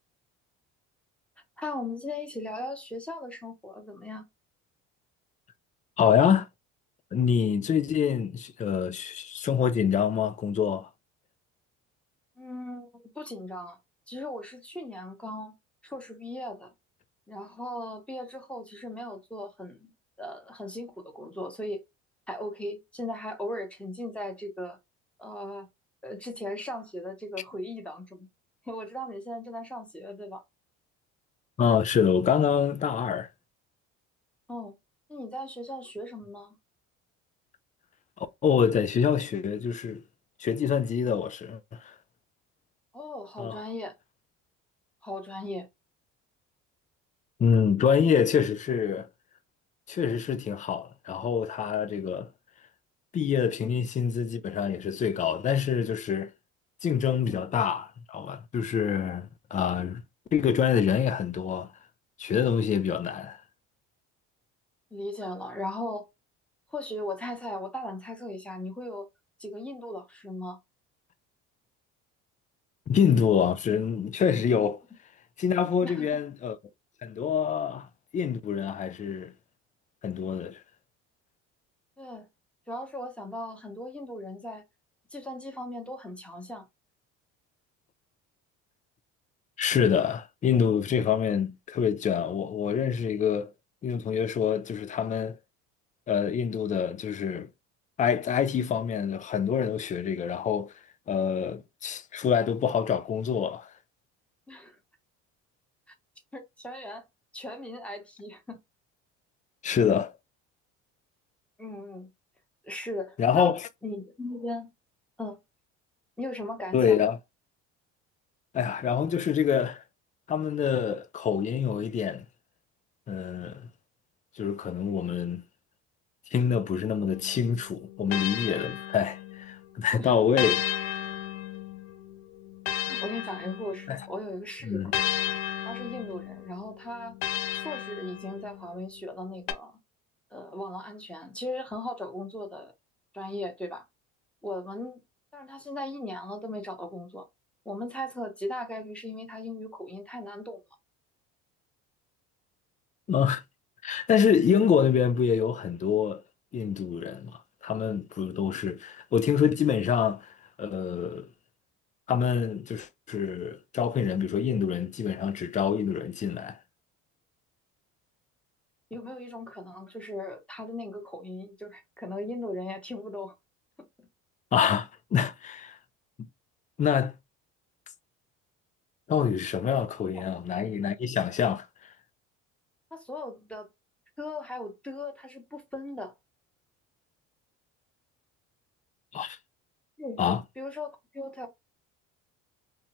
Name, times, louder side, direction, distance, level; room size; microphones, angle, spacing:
voice 1, 1.6-4.3 12.4-13.8 14.1-15.5 15.8-16.7 17.3-19.9 20.2-21.8 22.3-24.8 25.2-25.7 26.0-28.3 28.6-30.4 34.5-34.8 35.1-36.6 41.0-41.2 42.9-43.9 45.0-45.7 53.6-53.8 57.3-57.5 64.9-66.1 66.7-69.1 69.4-70.6 75.8-76.2 82.0-82.3 82.7-84.6 85.1-86.6 104.5-104.8 106.3-107.0 107.3-108.6 111.6-112.1 112.6-113.5 113.8-114.7 115.2-115.4 116.2-117.0 130.0-130.2 132.8-134.9 135.6-137.2 137.5-139.7 140.3-142.7 143.1-143.8 144.4-145.0 145.3-147.2 147.6-150.6 168.9-173.3 180.1-180.2 182.9-183.7 184.2-186.1 190.0-190.2 190.6-191.5, left 1 dB, 5° left, 0.9 m, -38 dB
voice 2, 6.0-6.5 7.1-10.9 31.6-33.3 38.4-40.0 40.4-41.9 43.4-43.6 47.4-49.1 49.9-52.3 53.1-56.3 56.8-60.0 60.3-61.7 62.2-63.4 72.9-74.8 75.4-76.6 77.0-77.9 78.1-79.3 80.0-80.6 89.6-93.5 93.8-95.4 96.1-97.5 98.0-100.7 101.1-103.7 109.6-110.1 113.2-113.6 116.7-117.2 118.5-119.8 120.3-122.2 123.1-123.6 124.4-125.4 126.3-130.6 133.9-134.0 134.6-134.9 153.1-153.4 153.8-156.2 156.5-160.3 160.6-161.3 162.1-166.6 174.5-175.8 176.8-177.1 179.1-181.7 189.1-189.4 190.2-190.4, left 7 dB, 25° left, 0.3 m, -26 dB
sound 1, 127.1-129.6 130.4-134.1 134.9-138.7 139.5-139.6, left 13 dB, 85° left, 0.5 m, -33 dB
2.7 x 2.1 x 2.8 m
supercardioid pair, 75°, 34 cm